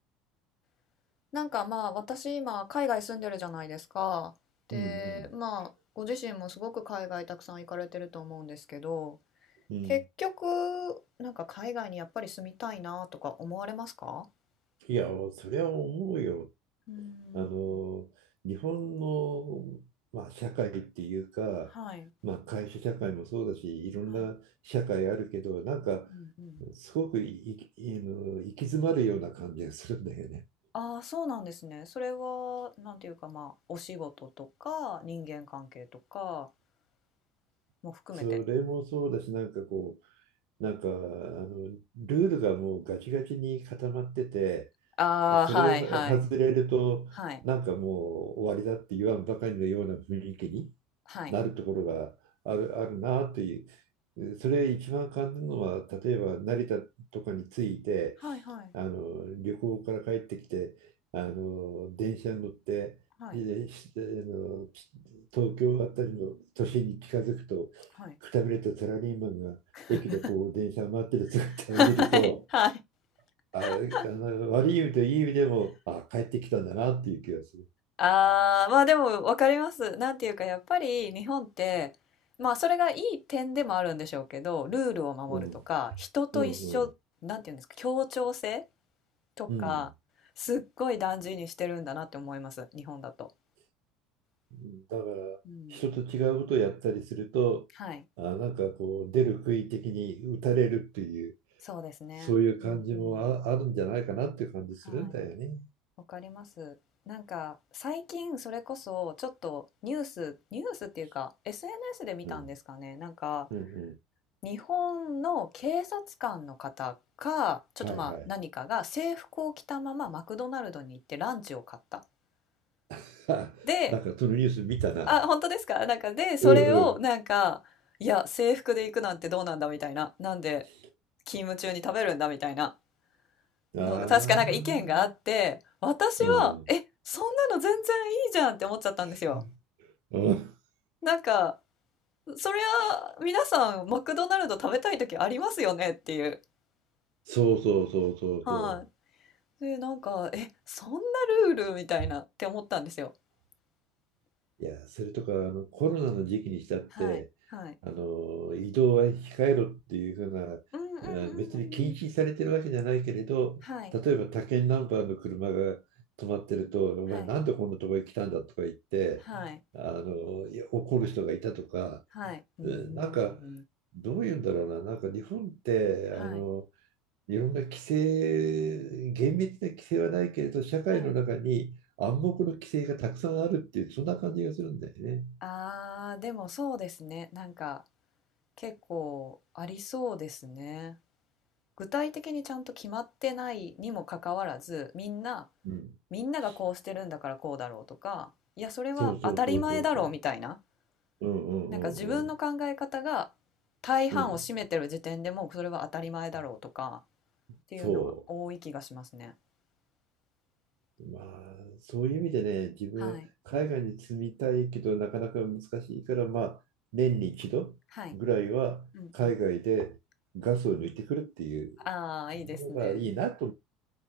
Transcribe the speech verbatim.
なんかまあ私今海外住んでるじゃないですか。で、うんまあご自身もすごく海外たくさん行かれてると思うんですけど、うん。うん。結局なんか海外にやっぱり住みたいなとか思われますか？いや、それは思うよ。うあん。の、日本の、まあ、社会っていうか、はい。まあ、会社社会もそうだし、いろんはい。な社会あるけど、なんか、うんうん。すごくいいあの行き詰まるような感じがするんだよね。ああ、そうなんですね。それはなんていうかまあお仕事とか人間関係とかも含めて。それもそうだし、なんかこう、なんか、あの、ルールがもうガチガチに固まってて、ああ、それをはいはい。外れると、はい。なんかもう終わりだって言わんばかりのような雰囲気にはい。なるところがある、あるなっていう。それ一番感じるのは、例えば成田とかに着いて、はいはい。あの旅行から帰ってきて、あの電車に乗って、はい。えしあのち東京あたりの都心に近づくと、はい。くたびれたサラリーマンが駅でこう電車を待ってる姿を見るはい。と、はい。あ、あの悪い意味といい意味でも、あ、帰ってきたんだなっていう気がする。ああ、まあでも分かります。なんていうかやっぱり日本って、まあそれがいい点でもあるんでしょうけど、ルールを守るとうん、か、人と一うん、う緒、ん、なんていうんですか、協調性とうん。か、すっごい大事にしてるんだなって思います、日本だと。だから、うん。人と違うことをやったりすると、はい。あ、なんかこう、出る杭的に打たれるっていう、そうですね。そういう感じうんうん。もあ、あるんじゃないかなっていう感じするんはい。だよね。わかります。なんか最近それこそちょっとニュース、ニュースっていうか エスエヌエス で見たんでうん、すかね。なんかうん、う日本の警察官の方か、ちょっん。とまあはいはい。何かが制服を着たままマクドナルドに行ってランチを買った。なんで、かそのニュース見たな。あ、本当ですか？なんかで、それをうんうん。なんか、いや、制服で行くなんてどうなんだみたいな。なんで勤務中に食べるんだみたいな。あの、確かなんか意見がああ、って、私は、うん。え、そんなの全然いいじゃんって思っちゃったんですよ。うん。なんか、そりゃ、皆さん、マクドナルド食べたい時ありますよねっていう。そうそうそうそうそはい。で、なんか、え、そんなルールみたいなって思ったんですよ。う。いや、それとか、あの、コロナの時期にしたっはい。て、はい。あの、移動は控えろっていうふうな、うんうんうんあ別に禁うんうん。止されてるわけじゃないけれど、はい。例えば他県ナンバーの車が止まってると、お前はい。なんでこんなとこへ来たんだとか言って、はい。あの、いや怒る人がいたとか、はい。うんうんうんなんか、うん。どういうんだろうな、なんか日本って、あはい。の、いろんな規制、厳密な規制はないけれど、社会のはい。中に暗黙の規制がたくさんあるっていう、そんな感じがするんだよね。あー、でもそうですね。なんか、結構ありそうですね。具体的にちゃんと決まってないにもかかわらず、みんな、うん。みんながこうしてるんだからこうだろうとか、いや、それは当たそうそうそうそり前だろううそう。みたいな、うんうんなんか自分のうん考え方が大うん。う半をん。占めてる時点でもうそれは当たり前だろうとかっていうのがそ多い気がしますね。う。まあ、そういう意味でね、自分、はい。海外に住みたいけど、なかなか難しいから、まあ、年に一度はい。ぐらいは海うんうん。外でガスを抜いてくるっていうああ、いいですのがね。いいなと。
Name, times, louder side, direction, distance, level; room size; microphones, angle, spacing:
voice 1, 1.3-4.3 4.7-5.7 6.0-9.2 9.9-14.2 16.9-17.5 21.7-22.1 24.1-24.3 26.1-26.6 30.7-34.1 34.4-35.9 36.1-36.5 37.8-38.4 45.0-46.2 47.2-47.4 51.1-51.3 58.2-58.7 63.2-63.4 68.0-68.2 69.7-70.2 71.7-72.7 73.6-74.0 78.0-81.9 82.4-86.9 87.2-88.6 89.4-89.9 90.4-93.3 95.4-95.8 97.8-98.0 101.6-102.3 102.6-103.2 104.9-105.1 106.1-106.7 107.1-113.5 114.4-122.0 123.6-123.9 125.1-127.6 128.0-130.6 131.3-132.7 133.8-139.4 141.0-141.5 142.3-146.4 148.5-148.9 149.6-153.1 156.9-157.2 157.5-157.7 160.7-161.9 163.6-163.9 167.1-167.3 169.3-169.6 172.1-173.2 173.4-173.6 176.2-176.4 180.9-181.1 185.4-187.8 188.6-190.9 191.8-195.4 196.1-198.3 198.6-200.6 201.7-203.3 203.8-207.0 207.7-208.0 208.3-209.3 213.0-213.3 218.0-218.1 218.9-219.3 221.8-223.2, left 8 dB, 45° left, 1.0 m, -31 dB
voice 2, 4.7-5.3 9.7-9.9 14.9-16.5 17.3-18.1 18.4-19.8 20.1-21.7 22.2-26.1 26.6-30.4 38.1-40.0 40.6-44.7 45.5-47.2 47.4-50.7 51.3-52.1 52.4-53.6 54.2-56.9 57.1-58.4 58.7-60.7 61.1-62.9 63.3-64.8 65.1-67.9 68.2-69.6 69.9-72.3 73.5-77.6 85.3-85.6 86.3-86.9 89.5-89.8 94.6-95.4 95.7-97.7 98.2-101.3 102.2-105.7 112.2-112.4 113.5-114.0 117.8-118.2 122.9-125.1 126.4-126.9 133.7-134.4 134.9-135.1 136.2-136.5 140.1-140.5 147.3-148.7 154.6-157.3 157.8-160.6 161.0-163.6 163.9-165.8 166.2-169.5 169.7-172.0 172.6-173.4 173.9-176.7 177.3-185.3 195.6-195.9 199.0-199.8 201.2-202.2 204.1-204.3 207.8-208.2 211.0-216.6 216.9-217.7 218.1-218.9 219.1-220.0 220.3-221.8 222.4-223.5, right 8 dB, 65° right, 0.6 m, -30 dB
4.2 x 3.4 x 3.5 m
figure-of-eight pair, 65°, 0 cm